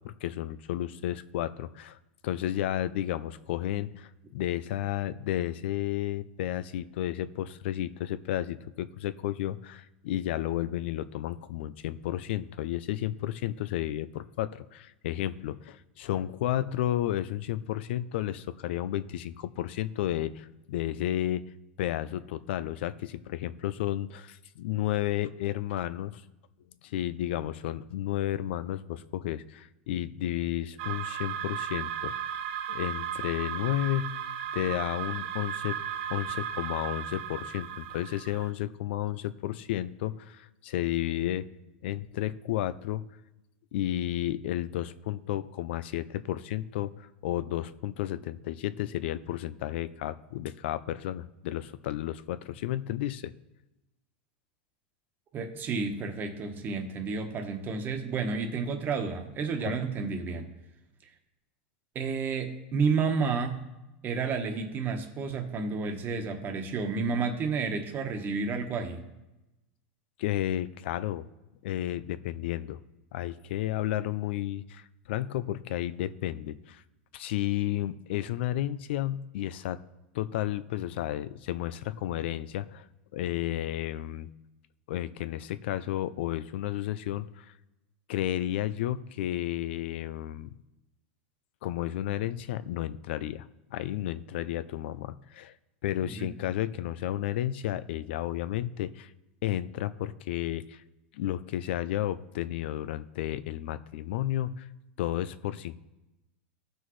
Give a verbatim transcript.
porque son solo ustedes cuatro. Entonces ya, digamos, cogen de esa, de ese pedacito, de ese postrecito, ese pedacito que se cogió y ya lo vuelven y lo toman como un cien por ciento, y ese cien por ciento se divide por cuatro. Ejemplo, son cuatro, es un cien por ciento, les tocaría un veinticinco por ciento de, de ese pedazo total. O sea que si por ejemplo son nueve hermanos, si digamos son nueve hermanos, vos coges y dividís un cien por ciento entre nueve, te da un once once coma once por ciento. Entonces ese once coma once por ciento se divide entre cuatro, y el dos coma siete por ciento o dos coma setenta y siete sería el porcentaje de cada, de cada persona, de los total de los cuatro. ¿Sí me entendiste? Eh, Sí, perfecto, sí, entendido, parce. Entonces, bueno, y tengo otra duda. Eso ya lo entendí bien. Eh, mi mamá era la legítima esposa cuando él se desapareció. Mi mamá tiene derecho a recibir algo ahí. Que claro, eh, dependiendo. Hay que hablar muy franco porque ahí depende. Si es una herencia y está total, pues o sea, eh, se muestra como herencia, eh, eh, que en este caso o es una sucesión, creería yo que mm, como es una herencia, no entraría. Ahí no entraría tu mamá. Pero si en caso de que no sea una herencia, ella obviamente entra porque lo que se haya obtenido durante el matrimonio, todo es por sí.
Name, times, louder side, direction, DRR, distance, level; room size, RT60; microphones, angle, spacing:
voice 1, 0.0-2.0 2.2-21.5 21.8-26.2 26.8-32.1 32.7-34.1 34.5-35.8 36.1-41.5 41.8-43.0 43.7-53.3 59.7-59.8 70.2-71.2 71.6-72.8 73.1-76.8 77.1-79.8 80.1-82.9 83.1-84.3 84.9-87.5 88.1-90.5 91.6-93.5 93.7-95.5 95.8-99.1 99.4-100.8 101.1-104.7 105.0-105.8, left 13 dB, 70° left, 15 dB, 0.5 m, -32 dB
sound 1, 30.8-38.5, right 9 dB, 65° right, 0.7 m, -35 dB
voice 2, 55.3-60.5 61.9-63.7 64.0-69.0 96.0-96.3, right 5 dB, 30° right, 5 dB, 1.2 m, -31 dB
15.5 x 6.1 x 3.2 m, 1.0 s
supercardioid pair, 120°, 6 cm